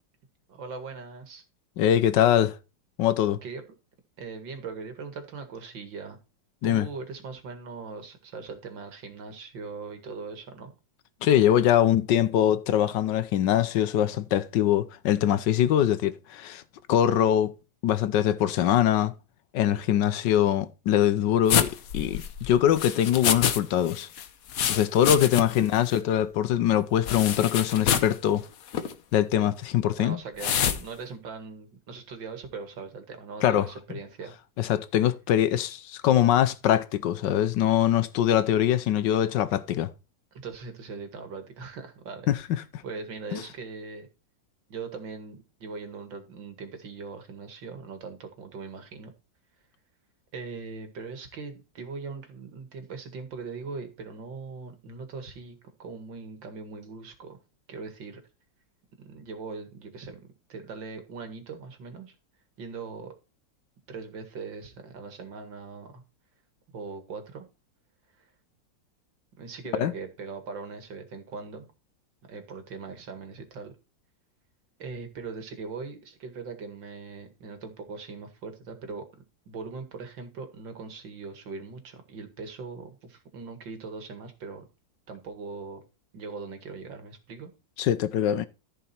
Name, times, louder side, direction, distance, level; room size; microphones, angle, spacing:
voice 1, 0.5-1.4 3.4-3.6 4.2-6.2 6.6-10.7 25.2-25.3 30.0-34.3 40.4-44.1 44.7-49.1 50.3-57.4 57.7-58.2 59.0-60.2 60.5-62.2 62.6-63.1 63.9-66.0 66.7-67.5 68.2-68.3 69.4-71.7 72.3-73.7 74.8-79.1 79.5-84.6 85.1-85.8 86.1-87.5, right 4 dB, 85° right, 2.6 m, -40 dB
voice 2, 1.8-2.6 3.0-3.4 6.6-6.9 11.2-16.6 16.9-17.5 17.8-19.1 19.5-24.1 24.7-28.4 29.1-30.2 33.4-33.7 34.6-39.9 42.3-42.6 43.3-43.4 69.7-69.9 87.8-88.5, left 11 dB, 75° left, 1.4 m, -23 dB
sound 1, 21.5-23.6 23.9-25.7 25.9-26.0 27.1-28.1 28.7-28.9 30.4-30.8, left 9 dB, 55° left, 1.2 m, -27 dB
14.5 x 5.3 x 4.4 m
omnidirectional pair, 2.0 m